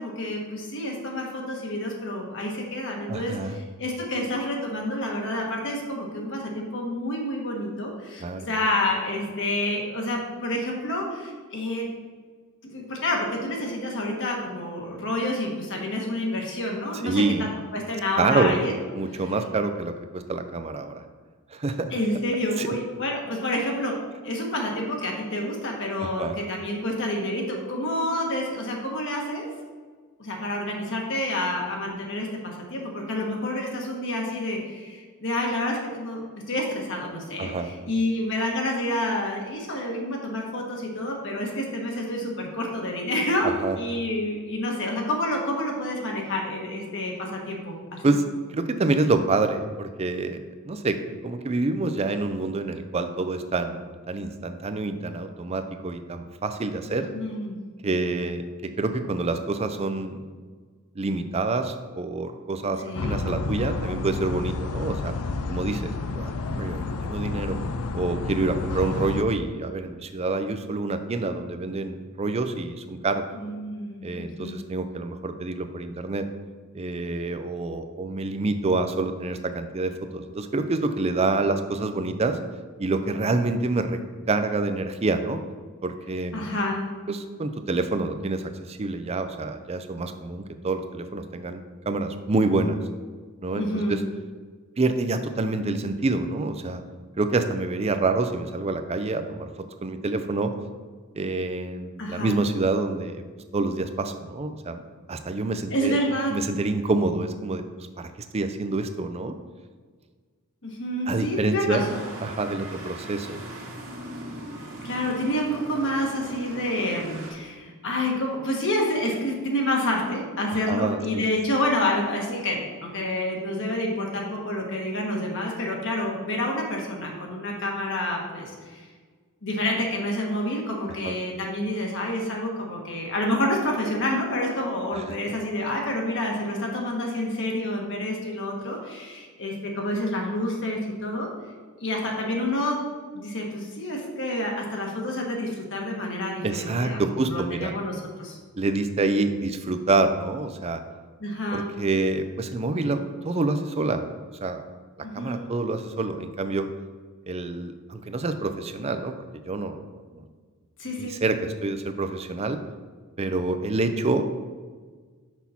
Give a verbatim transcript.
porque, pues sí, es tomar fotos y videos, pero ahí se quedan. Entonces, Ajá. esto que estás retomando, la verdad, aparte es como que un pasatiempo muy, muy bonito. O Claro. sea, este, o sea, por ejemplo, eh, pues claro, porque tú necesitas ahorita como rollos y, pues, también es una inversión, ¿no? No sé qué Sí, tanto cuesten ahora ahí. caro, mucho más caro que lo que cuesta la cámara ahora. ¿En serio? Uy, Sí. bueno, pues, por ejemplo, es un pasatiempo que a ti te gusta, pero que Ajá. también cuesta dinerito. ¿Cómo des o sea, cómo le haces, o sea, para organizarte a a mantener este pasatiempo? Porque a lo mejor estás un día así de de: "Ay, la verdad es que tengo estoy estresado", no sé, Ajá. y me dan ganas de ir a híjole, de irme a tomar fotos y todo, pero es que este mes estoy supercorto de dinero Ajá. y y no sé, o sea, ¿cómo lo cómo lo puedes manejar, e este pasatiempo así? Pues, creo que también es lo padre, porque, no sé, como que vivimos ya en un mundo en el cual todo es tan tan instantáneo y tan automático y tan fácil de hacer, Ujú. que que creo que cuando las cosas son limitadas por cosas ajenas a Sí. la tuya, también puede ser bonito, ¿no? O sea, como dices: "Ah, rollo, no tengo dinero, o quiero ir a comprar un rollo", y a ver, en mi ciudad hay solo una tienda donde venden rollos y son caros. Mm, Eh, entonces ujú. tengo que a lo mejor pedirlo por internet, eh, o o me limito a solo tener esta cantidad de fotos. Entonces, creo que es lo que le da las cosas bonitas y lo que realmente me recarga de energía, ¿no? Porque, Ajá. pues, con tu teléfono lo tienes accesible ya, o sea, ya es lo más común que todos los teléfonos tengan cámaras muy buenas, ¿no? Entonces, Ujú. pierde ya totalmente el sentido, ¿no? O sea, creo que hasta me vería raro si me salgo a la calle a tomar fotos con mi teléfono en la misma Ajá. ciudad donde, pues, todos los días paso, ¿no? O sea, hasta yo me Es sentiría verdad. me sentiría incómodo, es como de: "Pues, ¿para qué estoy haciendo esto?", ¿no? Ujú, A sí, tienes diferencia razón. ajá, del otro proceso. Claro, tiene un poco más así de, ay, como pues sí, es es que tiene más arte hacerlo, Ajá, y sí. de hecho, bueno, algo así que aunque nos debe de importar poco lo que digan los demás, pero claro, ver a una persona con una cámara, pues, diferente que no es el móvil, como Ajá. que también dices: "Ay, es algo como que", a lo mejor no es profesional, ¿no? Pero es como es así de: "Ay, pero mira, se lo está tomando así en serio en ver esto y lo otro", este, como dices, las luces y todo, y hasta también uno dice: "Pues sí, es que hasta las fotos se han de disfrutar de manera diferente a Exacto, como lo justo, mira, tenemos nosotros". le diste ahí disfrutar, ¿no? O sea, Ajá. porque, pues, el móvil lo todo lo hace sola, o sea, la cámara Ujú. todo lo hace solo. En cambio, el aunque no seas profesional, ¿no? Porque yo no no no Sí, ni sí. cerca estoy de ser profesional, pero el hecho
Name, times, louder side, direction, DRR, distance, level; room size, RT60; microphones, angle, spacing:
voice 1, 0.0-11.9 12.6-18.7 19.1-19.2 21.9-23.9 24.2-29.5 30.2-36.2 36.5-48.2 56.9-57.6 62.8-63.2 66.4-66.6 73.3-74.6 86.3-86.9 93.5-94.0 102.0-102.4 105.7-106.3 110.6-111.8 114.8-128.9 129.4-141.3 141.8-142.8 143.1-148.4 151.2-151.7 155.0-155.5 160.8-161.2, left 1 dB, 60° left, 0 dB, 1.3 m, -28 dB
voice 2, 3.1-3.6 8.2-8.4 17.0-17.5 18.2-18.6 18.9-21.0 21.5-21.9 22.6-22.7 26.0-26.3 37.4-37.7 43.6-43.8 48.0-48.2 48.5-51.0 51.2-57.1 57.8-60.2 61.0-65.1 65.5-67.6 67.9-73.2 74.0-76.3 76.7-82.4 82.8-84.0 84.3-85.4 85.8-86.4 87.1-92.8 93.4-94.0 94.8-96.8 97.2-99.5 99.8-100.5 101.1-103.2 103.5-104.8 105.1-106.0 106.3-107.6 108.0-109.3 111.1-111.8 112.2-113.4 120.7-121.2 131.0-131.2 134.9-135.0 146.4-147.7 148.6-150.8 151.5-154.0 154.4-154.6 155.1-156.7 157.3-159.1 159.5-159.8 160.1-160.3 161.0-162.6 163.2-164.2, right 3 dB, 30° right, 9 dB, 0.5 m, -27 dB
sound 1, 62.9-69.2, left 3 dB, 85° left, 0.5 m, -30 dB
sound 2, 111.8-117.3, right 1 dB, 65° right, 1.8 m, -39 dB
6.2 x 5.5 x 4.3 m, 1.5 s
head